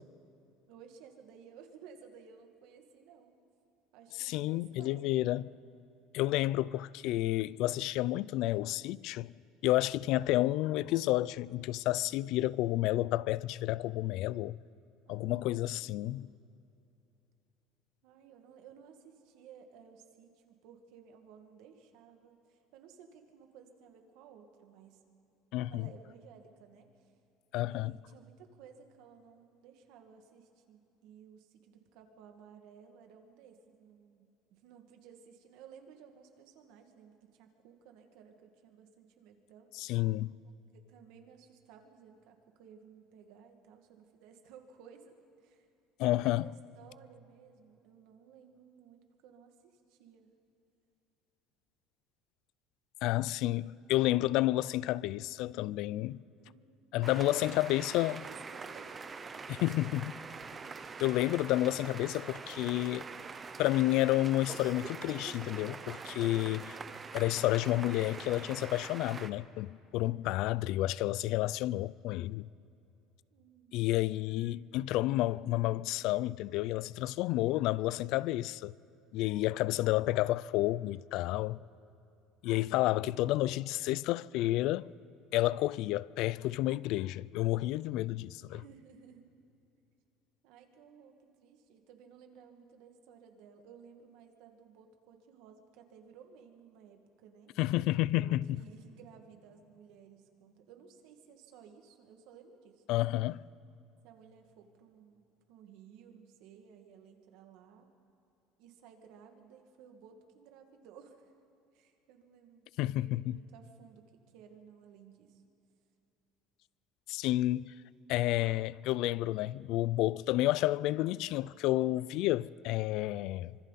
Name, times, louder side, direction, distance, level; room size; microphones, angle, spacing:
voice 1, 0.7-3.4 3.9-5.2 10.1-10.2 15.1-15.5 18.0-25.0 25.7-27.1 27.7-39.7 40.9-45.7 46.1-50.3 56.4-57.0 57.2-59.0 73.3-73.9 79.8-80.2 82.8-83.1 88.4-89.2 90.4-97.5 98.1-103.1 104.0-107.9 108.6-111.3 111.7-115.4, right 7 dB, 65° right, 2.1 m, -57 dB
voice 2, 4.2-5.5 6.1-9.3 9.6-14.6 15.1-16.3 25.5-25.9 27.5-27.9 39.7-40.4 46.0-46.5 53.0-56.2 56.9-58.2 59.5-60.1 61.0-63.0 63.6-66.8 67.1-72.5 73.7-78.7 79.1-81.6 82.4-84.9 85.3-88.6 97.6-98.5 102.9-103.4 112.8-113.4 117.1-117.7 118.1-123.6, left 16 dB, 55° left, 0.4 m, -30 dB
sound 1, 57.0-69.3, right 4 dB, 20° right, 0.7 m, -44 dB
25.5 x 24.5 x 4.2 m
cardioid pair, 165°, 0 cm